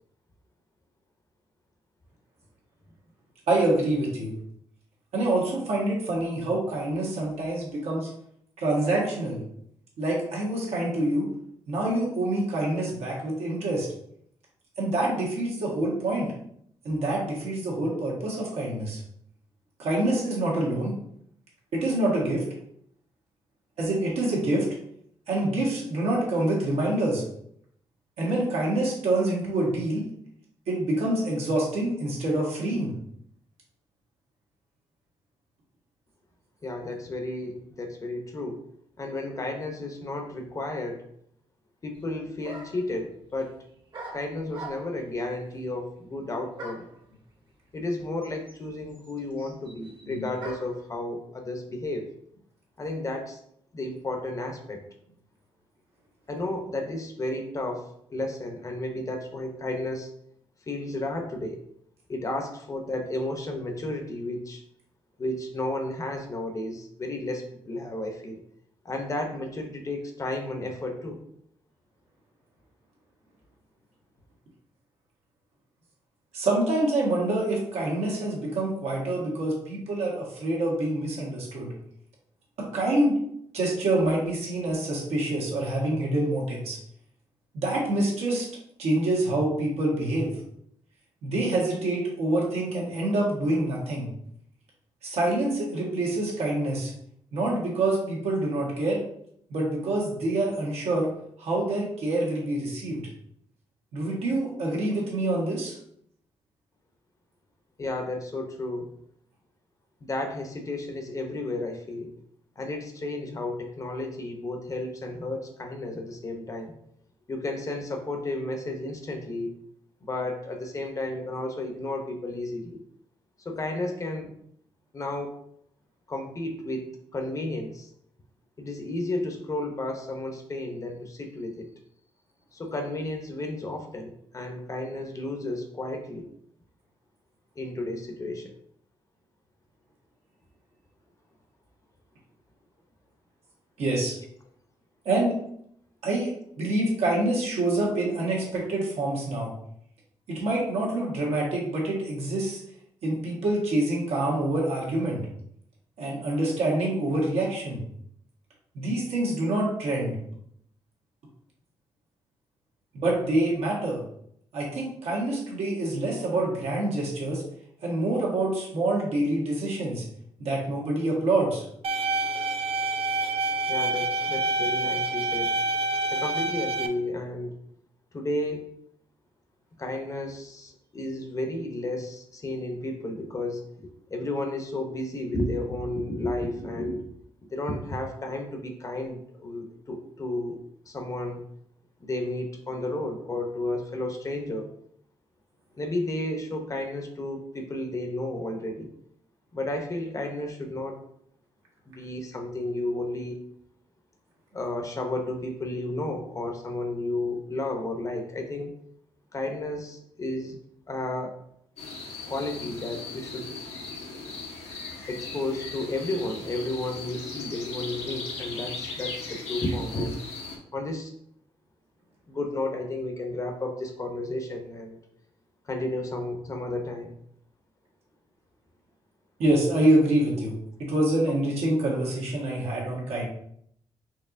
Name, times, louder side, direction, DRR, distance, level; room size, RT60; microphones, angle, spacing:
voice 1, 3.5-4.3 5.1-8.1 8.6-9.4 10.0-11.3 11.7-13.9 14.8-16.3 16.8-19.0 19.8-20.9 21.7-22.4 23.8-24.6 25.3-27.2 28.2-30.0 30.7-32.9 50.1-50.2 76.3-81.7 82.6-83.2 83.5-86.8 87.5-88.5 88.8-90.3 91.2-94.1 95.0-96.9 97.3-99.0 99.5-101.1 101.4-103.1 103.9-105.8 143.8-144.1 145.0-145.4 146.0-146.3 146.6-149.5 150.3-152.6 153.0-155.2 156.0-157.8 158.7-160.2 162.9-164.0 164.5-167.4 167.8-170.0 170.4-171.6 229.4-230.5 230.8-233.2, right 1 dB, 85° right, -3 dB, 1.3 m, -26 dB
voice 2, 36.6-38.7 39.0-41.0 41.8-43.6 44.1-46.9 47.7-52.1 52.8-53.4 53.7-54.9 56.3-60.1 60.7-61.6 62.1-64.6 65.2-68.4 68.8-71.2 107.8-108.9 110.0-112.1 112.6-116.7 117.3-119.5 120.0-122.8 123.4-124.3 124.9-125.4 126.1-127.9 128.6-131.7 132.5-136.3 137.6-138.5 173.7-175.5 176.1-177.6 178.1-178.7 179.8-183.6 184.1-187.1 187.5-190.6 190.9-191.4 192.0-194.7 195.8-198.9 199.5-201.0 201.9-203.4 204.5-208.8 209.3-210.6 210.9-211.4 212.3-213.5 215.1-220.2 220.7-221.1 222.3-225.0 225.7-227.1, left 2 dB, 30° left, 4 dB, 0.6 m, -32 dB
sound 1, 42.0-42.1 42.4-42.9 43.9-45.1 46.6-47.0 47.9-48.0 48.2-50.8, right 3 dB, 50° right, 1.0 m, -41 dB
sound 2, 171.8-176.9, right 2 dB, 70° right, 0.4 m, -27 dB
sound 3, 211.8-220.6, left 4 dB, 90° left, 0.8 m, -38 dB
4.2 x 2.9 x 2.5 m, 0.69 s
cardioid pair, 110°, 10 cm